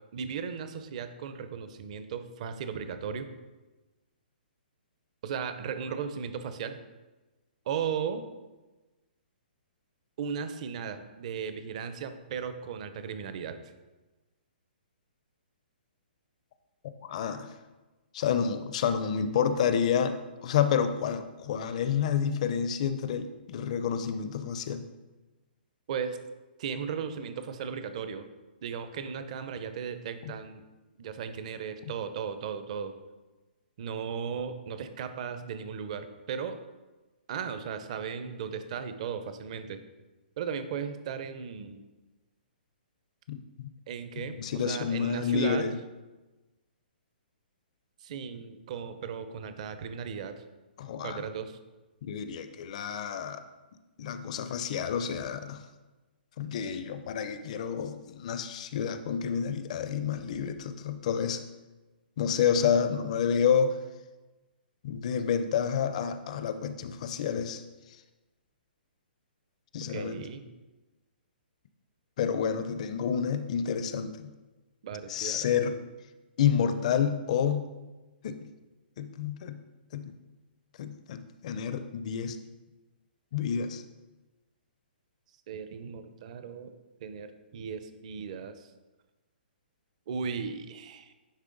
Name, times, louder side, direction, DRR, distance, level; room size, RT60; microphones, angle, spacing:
voice 1, 0.1-3.3 5.2-6.8 7.7-8.3 10.2-13.6 25.9-26.2 26.6-28.3 28.6-30.6 31.0-32.9 33.8-36.6 37.3-39.8 40.4-41.8 43.9-45.6 48.0-50.4 51.0-51.6 69.9-70.4 74.8-75.5 85.5-86.7 87.0-88.7 90.1-91.1, right 7 dB, 40° right, 10 dB, 0.6 m, -36 dB
voice 2, 17.0-17.5 18.1-20.2 20.4-24.8 30.2-30.3 43.3-43.7 44.2-45.7 50.8-51.2 52.0-53.4 54.0-55.6 56.4-61.4 62.2-63.8 64.8-67.6 69.7-70.2 72.2-74.3 75.1-75.8 76.4-77.7 78.2-78.4 79.0-79.6 79.9-80.1 80.8-82.4 83.3-83.8, left 7 dB, 40° left, 10 dB, 0.5 m, -29 dB
9.7 x 3.3 x 3.8 m, 1.2 s
hypercardioid pair, 160°, 5 cm